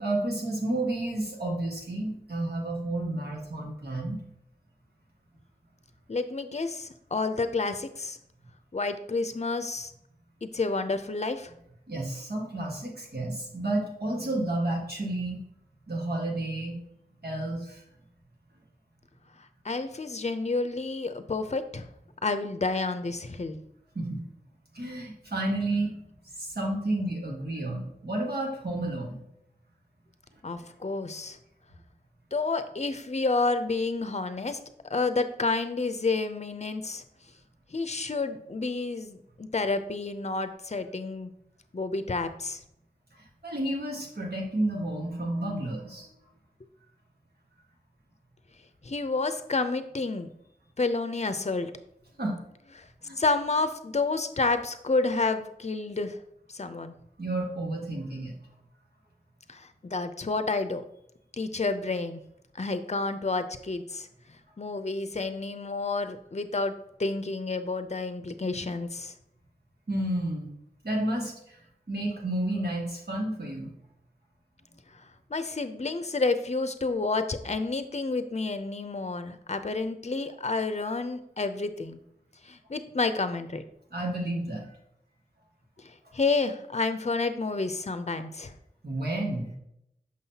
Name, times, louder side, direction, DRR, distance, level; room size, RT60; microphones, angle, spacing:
voice 1, 0.0-4.2 11.9-15.4 15.9-16.8 17.2-17.8 23.9-24.2 24.7-26.0 26.4-29.2 30.5-30.7 43.1-46.1 52.2-52.4 53.0-53.2 57.2-58.3 69.9-70.5 70.8-73.7 83.9-84.7 88.8-89.5, right 1 dB, 90° right, -1 dB, 1.5 m, -31 dB
voice 2, 6.1-8.2 8.7-9.9 10.4-11.5 19.6-21.9 22.2-23.6 30.4-31.4 32.3-34.6 34.8-37.0 37.7-41.3 41.7-42.6 48.8-50.3 50.8-51.7 52.8-52.9 53.2-56.2 56.5-56.9 59.5-60.8 61.3-62.2 62.5-66.7 67.0-69.1 74.9-82.0 82.4-83.6 85.8-88.5, left 3 dB, 45° left, 10 dB, 0.5 m, -30 dB
6.2 x 5.6 x 2.8 m, 0.77 s
wide cardioid pair, 40°, 16 cm